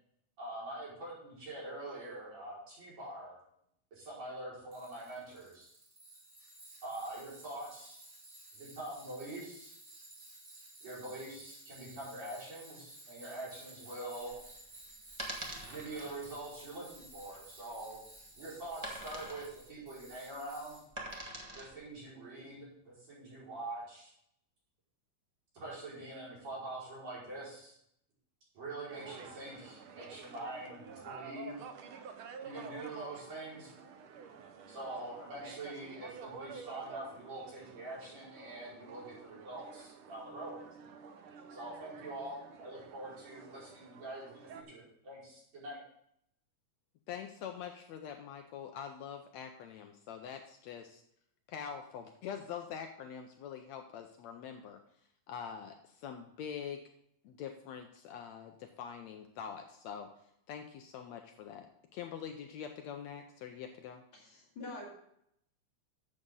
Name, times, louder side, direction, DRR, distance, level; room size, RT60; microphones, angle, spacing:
voice 1, 0.4-3.4 3.9-5.7 6.8-8.0 8.5-9.7 10.8-14.4 15.6-18.1 18.3-20.8 21.5-24.1 25.5-27.8 28.5-31.6 32.4-33.7 34.7-40.6 41.5-45.8, right 2 dB, 60° right, -8 dB, 6.1 m, -44 dB
Tools, 4.7-21.2, right 2 dB, 20° right, 1.6 m, -55 dB
sound 1, 14.2-21.9, right 1 dB, 45° right, 0.4 m, -45 dB
sound 2, 28.9-44.6, right 6 dB, 80° right, 1.2 m, -50 dB
voice 2, 47.1-51.0 51.5-54.8 55.3-56.8 57.2-60.1 60.5-64.0, left 8 dB, 75° left, 5 dB, 1.8 m, -44 dB
voice 3, 64.1-64.9, left 2 dB, 45° left, -4 dB, 3.2 m, -45 dB
12.0 x 7.7 x 3.8 m, 0.72 s
omnidirectional pair, 3.5 m